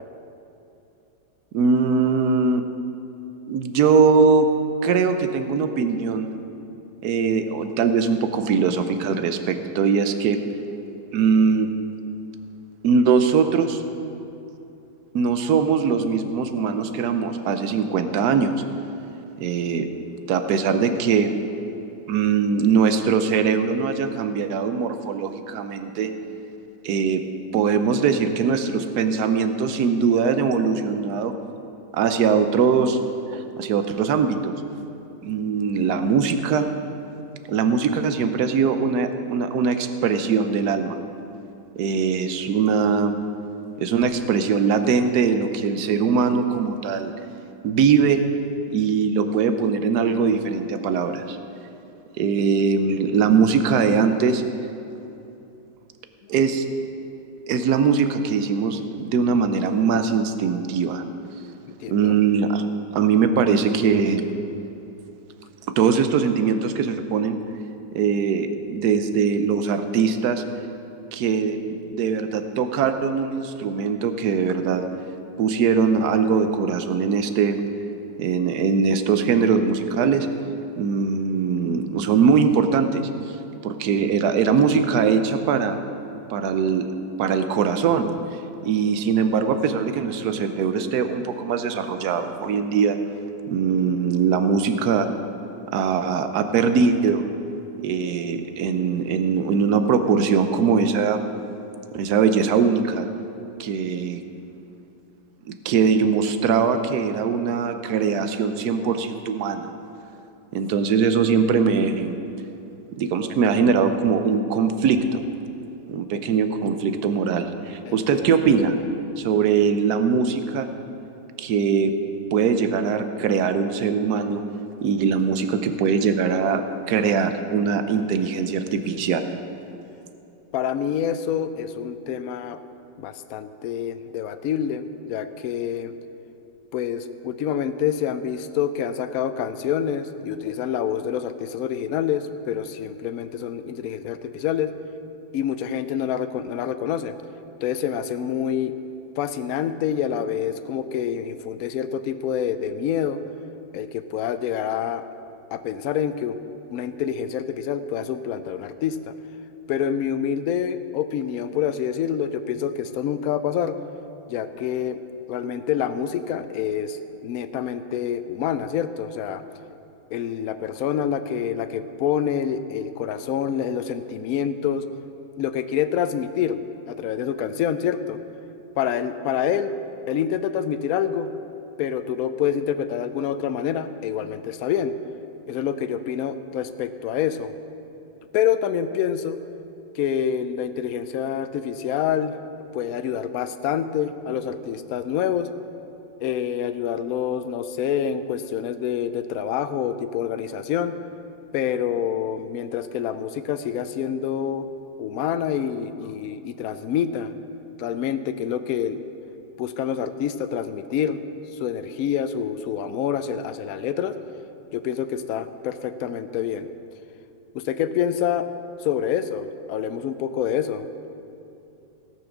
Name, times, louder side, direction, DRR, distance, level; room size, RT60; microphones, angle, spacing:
voice 1, 1.5-2.6 3.5-4.5 4.8-6.3 7.0-10.4 11.1-11.7 12.8-13.8 15.1-18.5 19.4-19.9 20.3-21.3 22.1-26.1 26.8-27.2 27.5-31.3 31.9-33.0 33.3-34.5 35.2-36.7 37.5-41.0 41.8-43.1 43.8-47.1 47.6-48.2 48.7-51.4 52.2-54.4 56.3-56.6 57.5-61.0 61.9-62.6 62.9-64.2 65.8-67.4 67.9-70.4 71.1-74.8 75.4-77.6 78.2-80.3 80.8-83.1 83.6-85.8 86.3-86.9 87.2-88.1 88.6-93.0 93.5-95.1 95.7-97.2 97.8-101.2 101.9-103.0 103.6-104.2 105.5-109.7 110.5-112.2 113.0-115.2 115.9-118.8 119.2-120.7 121.4-121.9 122.3-124.4 124.8-129.2, right 6 dB, 65° right, 8 dB, 1.2 m, -21 dB
voice 2, 61.8-62.2 116.1-116.3 117.8-118.3 130.5-132.6 133.0-135.9 136.7-144.7 145.3-147.1 147.6-148.7 149.2-153.2 153.7-155.0 155.5-156.4 156.7-159.1 159.7-163.8 164.3-165.0 165.3-169.4 170.1-174.8 175.4-178.2 178.7-179.7 180.1-181.3 181.8-184.9 185.5-187.6 188.3-189.4 189.9-192.4 192.7-195.5 196.2-200.9 201.5-204.7 205.0-207.3 207.8-209.0 209.6-211.2 211.6-214.1 214.7-216.7 217.5-218.5 218.8-220.9, left 9 dB, 70° left, 11 dB, 0.9 m, -26 dB
17.5 x 6.2 x 6.0 m, 2.8 s
omnidirectional pair, 1.9 m